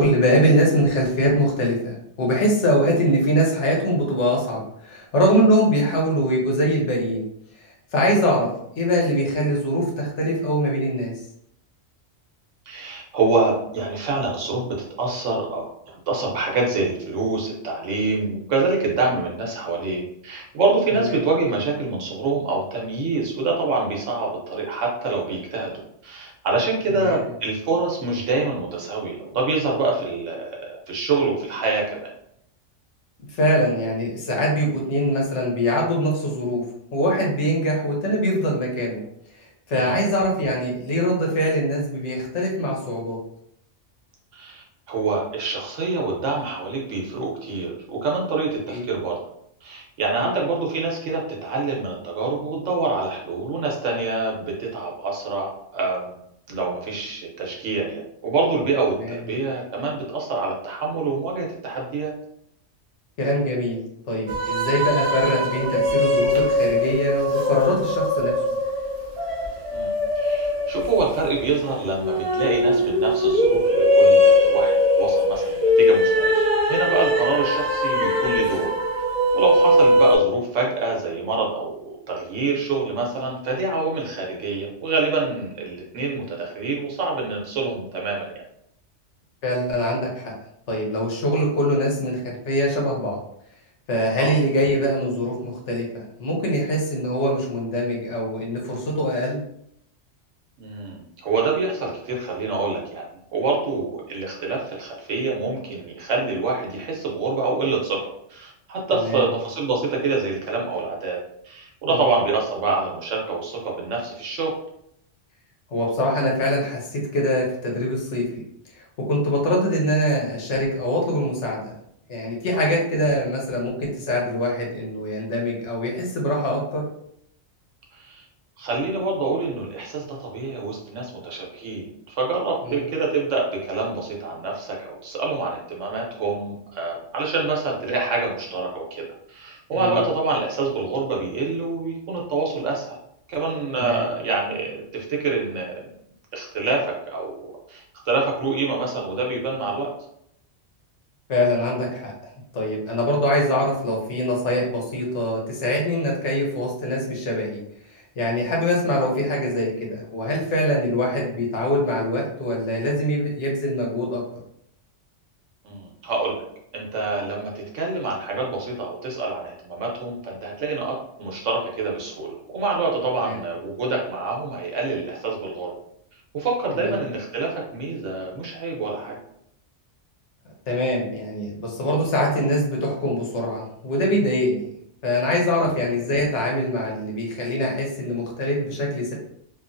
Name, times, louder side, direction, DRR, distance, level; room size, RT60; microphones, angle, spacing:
voice 1, 0.0-7.3 7.9-8.5 8.8-11.1 21.0-21.2 26.9-27.2 33.3-36.6 36.9-39.0 39.3-43.2 48.7-48.8 50.2-50.3 59.0-59.2 63.2-68.3 89.4-90.3 90.7-93.2 93.9-99.4 108.9-109.2 111.9-112.0 115.7-118.4 118.7-121.7 122.1-126.9 132.6-132.8 139.7-140.1 143.8-144.0 151.3-152.1 152.5-157.6 157.9-164.2 173.2-173.4 176.8-176.9 180.7-184.7 185.0-189.1, equal, 75° left, -1 dB, 1.1 m, -23 dB
voice 2, 12.7-25.7 26.0-32.1 39.7-40.0 44.3-49.2 49.6-56.2 56.5-62.1 69.7-78.7 79.3-88.4 94.2-94.3 100.6-103.1 103.3-111.2 111.4-114.6 122.5-122.6 127.9-128.2 128.6-143.0 143.3-145.9 146.3-149.9 165.6-166.4 166.7-175.7 176.3-179.2 185.6-185.8, right 3 dB, 90° right, -1 dB, 1.1 m, -26 dB
Cango Caves guide sings, 64.3-80.2, left 1 dB, 45° right, 0.4 m, -20 dB
3.0 x 2.4 x 2.5 m, 0.73 s
omnidirectional pair, 1.2 m